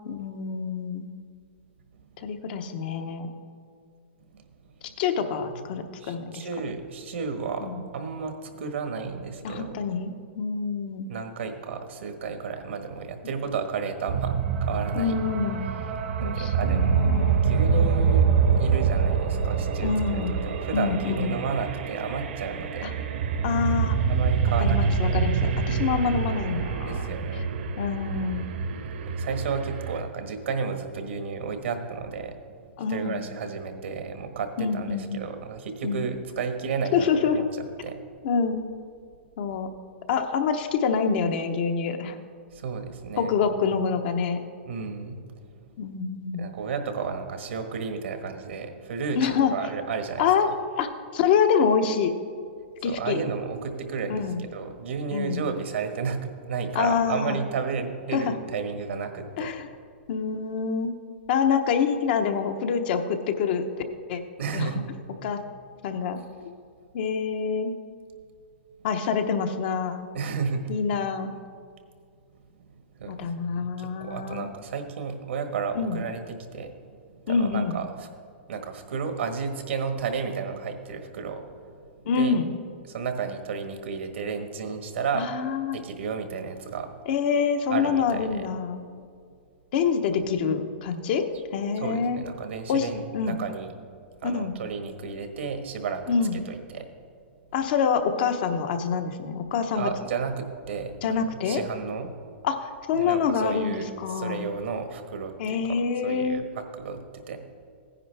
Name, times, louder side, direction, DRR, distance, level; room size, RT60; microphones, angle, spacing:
voice 1, 0.0-1.1 2.2-3.3 5.0-6.5 7.6-7.7 9.4-11.1 15.0-15.7 16.2-17.4 19.8-20.4 20.7-21.3 22.8-22.9 23.4-24.0 24.6-27.1 27.8-28.5 32.8-33.2 34.6-35.2 35.8-36.0 36.9-37.4 38.2-38.6 39.4-39.7 40.1-42.2 43.2-44.4 45.8-46.5 49.2-49.5 50.2-50.5 50.8-50.9 51.1-52.1 52.8-53.2 54.1-54.4 55.1-55.5 56.7-57.4 58.1-58.3 59.4-59.7 60.1-61.0 61.3-63.6 64.1-64.2 64.5-64.7 65.2-65.4 65.8-66.2 66.9-67.7 68.8-70.1 70.7-71.3 73.1-74.5 75.7-76.0 77.3-77.8 82.1-82.5 85.1-85.8 87.1-88.8 89.7-92.2 92.7-92.9 93.1-93.4 94.2-94.5 96.1-96.4 97.5-99.9 101.0-101.6 102.4-104.5 105.4-106.4, left 6 dB, 50° left, 6 dB, 0.9 m, -26 dB
voice 2, 6.0-9.8 11.1-15.1 16.2-17.0 17.4-19.9 20.3-23.0 24.1-25.2 26.8-27.5 29.1-32.4 32.9-38.0 42.5-43.4 43.7-43.8 44.6-45.6 46.4-50.5 52.8-59.5 64.4-64.8 70.1-70.7 72.7-76.7 77.3-78.1 78.5-81.7 82.1-82.4 82.9-85.3 85.7-86.9 87.7-88.5 91.7-93.7 94.2-96.1 96.4-96.8 99.7-102.1 102.9-107.4, right 5 dB, 80° right, 6 dB, 1.5 m, -32 dB
sound 1, 14.1-30.0, right 6 dB, 65° right, 1.0 m, -25 dB
15.5 x 9.9 x 3.4 m, 2.2 s
hypercardioid pair, 140°, 6 cm